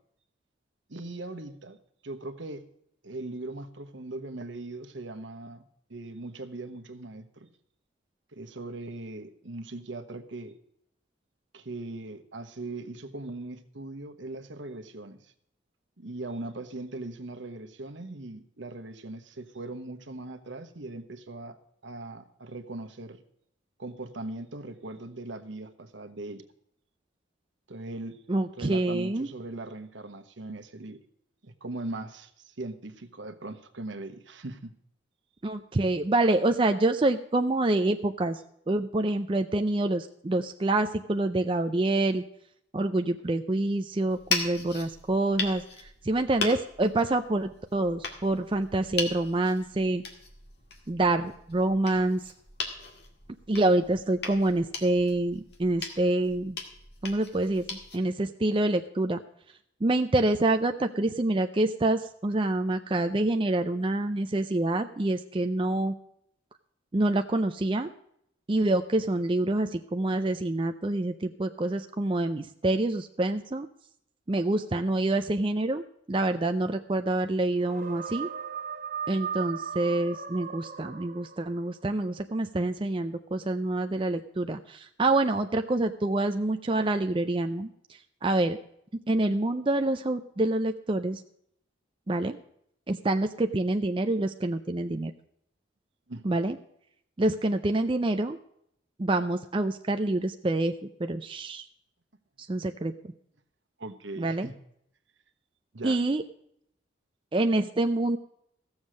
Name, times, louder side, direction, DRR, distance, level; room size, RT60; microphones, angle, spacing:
voice 1, 0.9-1.8 2.0-2.6 3.0-5.6 5.9-7.5 8.3-10.6 11.5-15.3 16.0-21.6 21.8-23.2 23.8-26.4 27.7-28.2 28.6-31.0 31.4-34.7 96.1-96.2 103.8-104.5 105.7-106.0, right 2 dB, 75° right, 8 dB, 1.1 m, -39 dB
voice 2, 28.3-29.3 35.4-38.4 38.7-42.2 42.7-50.0 50.9-52.2 53.5-56.6 57.0-59.2 59.8-65.9 66.9-67.9 68.5-73.7 74.3-75.8 76.1-78.3 79.1-88.6 89.1-91.2 92.1-92.4 92.9-95.1 96.2-96.6 97.2-98.4 99.0-101.7 102.5-103.1 104.2-104.5 105.8-106.2 107.3-108.2, right 2 dB, 25° right, 7 dB, 0.4 m, -27 dB
sound 1, 44.1-58.0, left 4 dB, 55° left, 2.0 m, -38 dB
sound 2, 77.6-81.7, right 7 dB, 45° right, 0.9 m, -37 dB
15.0 x 7.2 x 6.2 m, 0.72 s
head